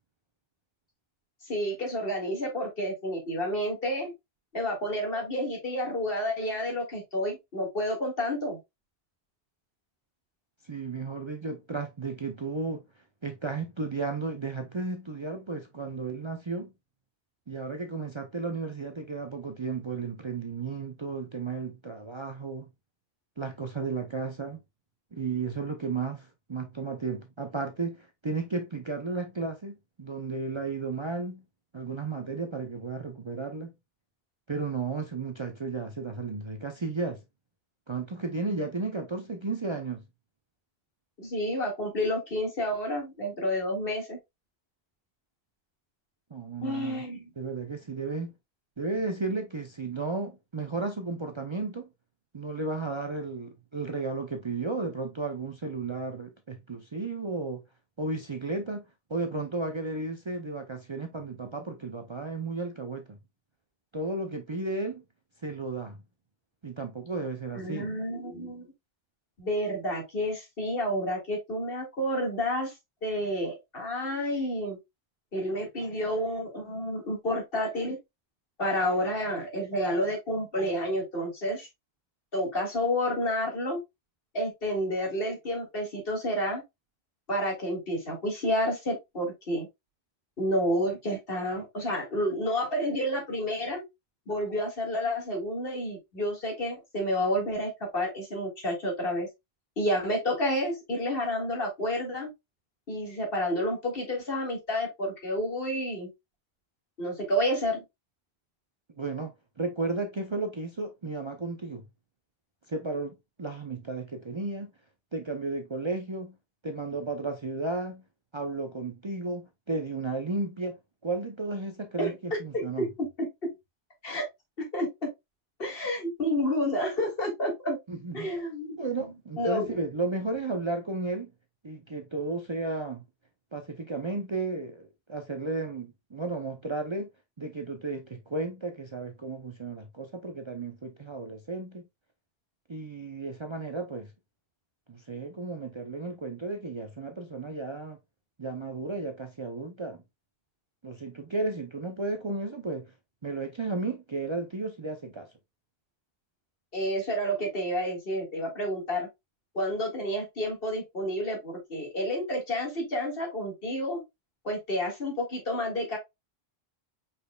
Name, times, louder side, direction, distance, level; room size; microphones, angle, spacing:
voice 1, 1.5-4.1 4.5-8.6 41.2-44.2 46.6-47.2 67.5-68.7 69.4-72.7 73.0-74.8 75.3-78.0 78.6-81.7 82.3-83.8 84.3-86.6 87.3-89.7 90.4-93.8 94.3-99.3 99.8-102.3 102.9-106.1 107.0-107.8 122.0-123.5 124.0-124.2 124.6-125.1 125.6-127.8 128.1-129.0 129.4-129.7 156.7-159.1 159.5-164.0 164.4-166.0, equal, 65° left, 2.1 m, -30 dB
voice 2, 10.7-12.8 13.2-16.7 17.5-22.7 23.4-24.6 25.1-31.4 31.7-33.7 34.5-37.2 37.9-40.0 46.3-47.0 47.4-48.3 48.8-51.9 52.3-57.6 58.0-58.8 59.1-63.2 63.9-65.0 65.4-66.0 66.6-67.9 109.0-111.8 112.7-114.7 115.1-116.4 116.6-118.0 118.3-120.8 121.0-122.9 127.9-128.3 128.8-131.3 131.6-133.0 133.5-137.1 137.4-141.8 142.7-144.1 144.9-148.0 148.4-150.0 150.8-152.9 153.2-155.3, right 3 dB, 35° right, 0.6 m, -33 dB
5.1 x 4.3 x 2.2 m
omnidirectional pair, 1.0 m